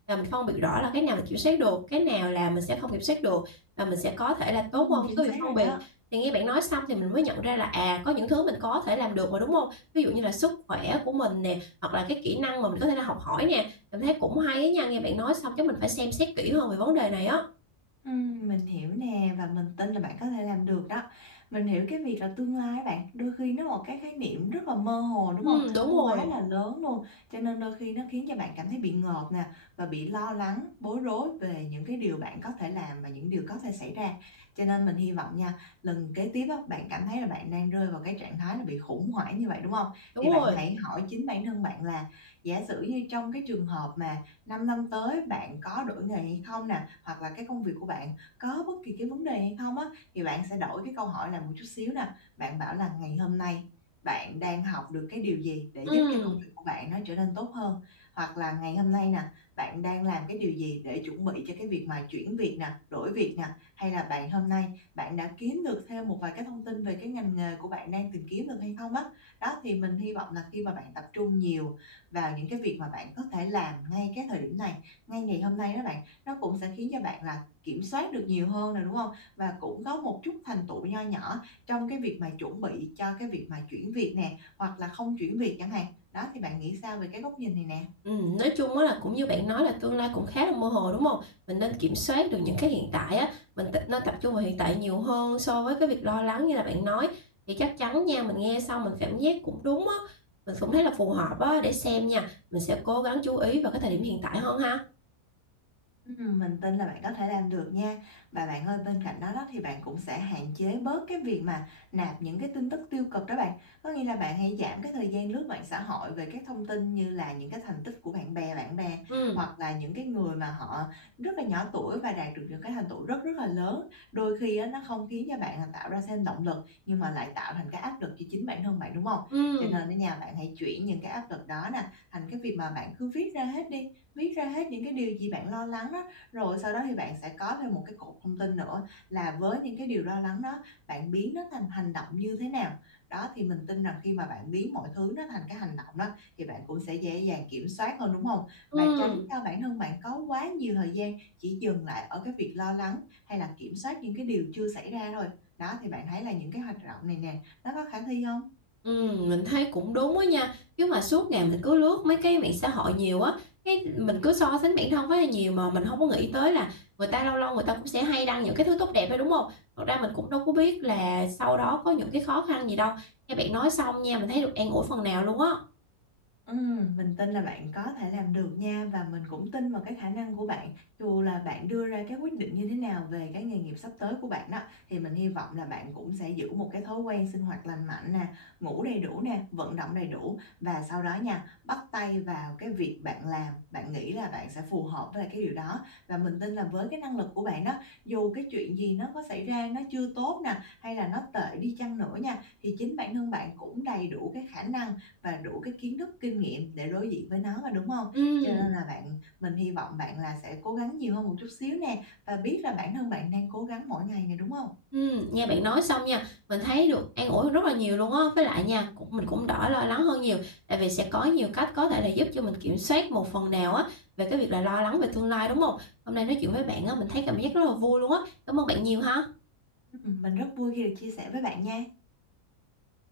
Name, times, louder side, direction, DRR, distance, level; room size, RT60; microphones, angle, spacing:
voice 1, 0.1-5.7 6.1-17.4 25.4-26.3 40.2-40.6 55.9-56.4 88.0-97.2 97.5-100.1 100.5-104.8 119.1-119.4 129.3-129.8 148.7-149.2 158.8-175.6 208.1-208.7 214.9-229.3, left 2 dB, 10° right, -4 dB, 4.4 m, -27 dB
voice 2, 4.7-5.8 18.0-53.6 54.0-59.3 59.6-63.5 63.8-64.7 64.9-85.9 86.1-87.9 106.1-133.8 134.1-153.0 153.3-155.3 155.6-158.5 176.5-180.7 181.0-214.7 230.0-231.9, left 3 dB, 50° left, 0 dB, 4.2 m, -32 dB
15.5 x 5.8 x 2.2 m, 0.29 s
omnidirectional pair, 1.6 m